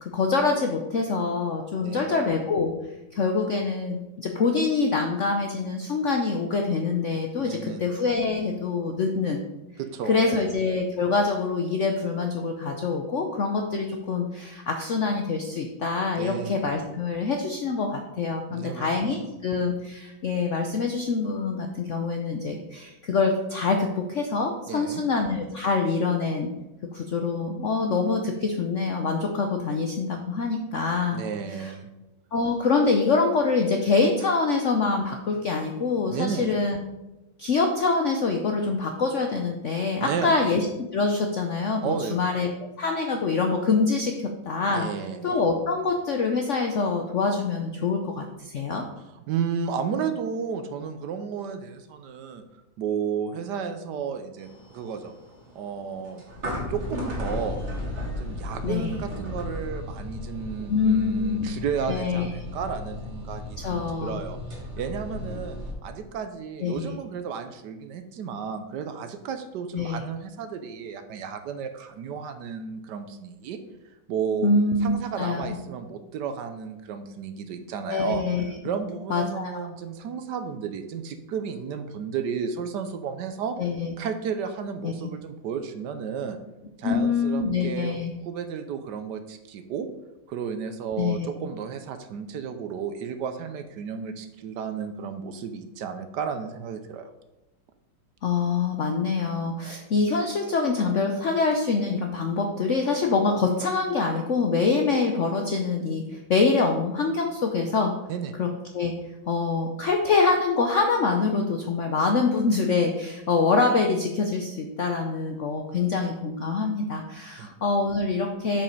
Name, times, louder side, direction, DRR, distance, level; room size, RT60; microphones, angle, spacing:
voice 1, 0.0-2.7 3.1-9.4 10.0-26.5 26.9-31.2 31.5-31.7 32.3-36.8 37.4-40.7 40.9-42.5 42.8-44.9 45.2-48.9 58.6-59.0 60.7-61.5 61.8-62.3 63.6-64.2 66.6-66.9 69.7-70.0 74.4-75.5 77.9-78.5 79.1-79.7 83.6-83.9 84.8-84.9 86.8-88.1 91.0-91.3 98.2-107.9 108.4-108.9 109.3-118.6, left 4 dB, 70° left, 3 dB, 0.7 m, -25 dB
voice 2, 1.8-2.5 7.4-7.9 9.8-10.4 16.2-16.6 18.5-19.3 24.7-25.0 31.1-31.9 36.1-36.6 40.0-40.3 41.8-42.5 44.7-45.3 49.0-52.4 52.8-55.1 55.5-56.2 56.7-57.6 58.2-64.4 64.8-73.6 74.1-74.5 74.8-78.2 78.6-83.5 84.0-86.4 86.8-89.9 90.3-97.1 108.1-108.3 117.4-117.5, right 6 dB, 70° right, 9 dB, 1.1 m, -33 dB
sound 1, 54.4-65.7, left 1 dB, 35° right, 1.7 m, -35 dB
7.3 x 5.3 x 5.2 m, 0.99 s
omnidirectional pair, 2.1 m